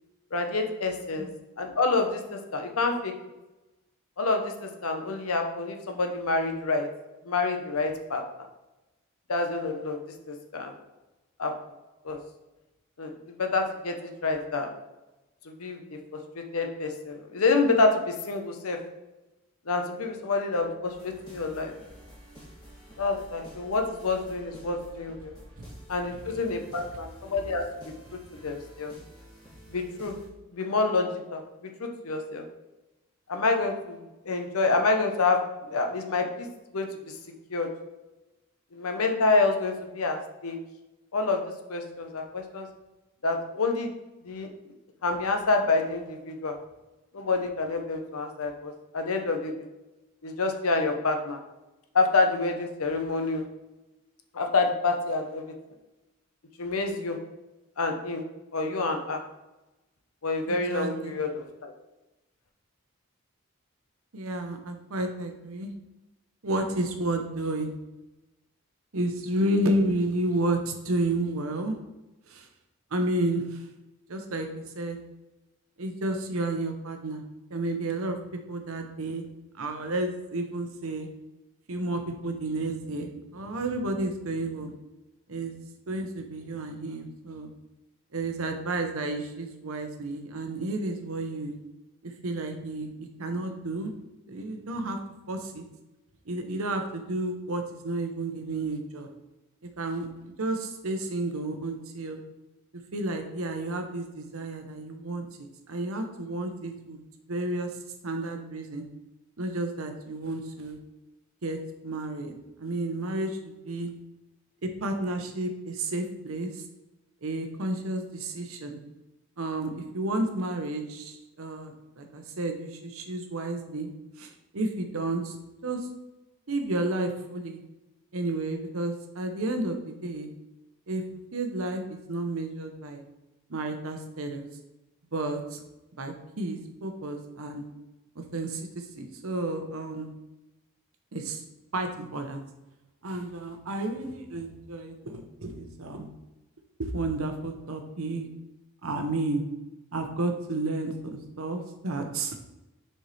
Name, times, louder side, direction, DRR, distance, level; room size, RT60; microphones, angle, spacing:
voice 1, 0.3-1.3 1.6-3.1 4.2-6.9 7.2-8.2 9.3-10.0 10.3-10.7 11.4-11.5 12.0-12.2 13.0-14.7 15.4-15.8 16.3-18.8 19.7-21.7 23.0-25.3 25.9-28.9 29.7-30.2 30.5-32.4 33.3-36.5 36.7-37.2 37.5-37.7 38.7-40.6 41.1-41.4 41.7-42.7 43.2-43.9 44.2-44.5 45.0-46.6 47.1-49.7 50.2-51.4 51.9-53.5 54.3-55.5 56.6-57.2 57.8-58.2 58.5-59.2 60.2-61.7, left 3 dB, 80° left, 4 dB, 0.9 m, -27 dB
sound 1, 20.9-30.3, equal, 20° left, 2.1 m, -50 dB
voice 2, 60.5-61.2 64.1-65.7 66.4-67.7 68.9-71.8 72.3-72.5 72.9-73.6 74.1-75.0 75.8-77.2 77.5-79.3 79.5-81.1 81.7-84.7 85.3-85.5 85.9-87.5 88.1-91.6 92.0-93.9 94.3-95.0 95.3-95.7 96.3-99.1 99.6-102.2 102.7-107.0 107.3-107.7 108.0-108.8 109.4-110.8 111.4-112.3 112.6-113.9 114.6-116.6 117.2-118.8 119.4-123.9 124.2-125.4 125.6-125.9 126.5-127.6 128.1-130.3 130.9-131.0 131.3-133.0 133.5-134.5 135.1-135.6 136.0-137.7 138.2-140.1 141.1-141.4 141.7-142.4 143.0-146.1 146.8-148.3 148.8-149.4 149.9-152.4, right 2 dB, 75° right, 5 dB, 0.8 m, -31 dB
6.6 x 4.5 x 3.2 m, 1.0 s
head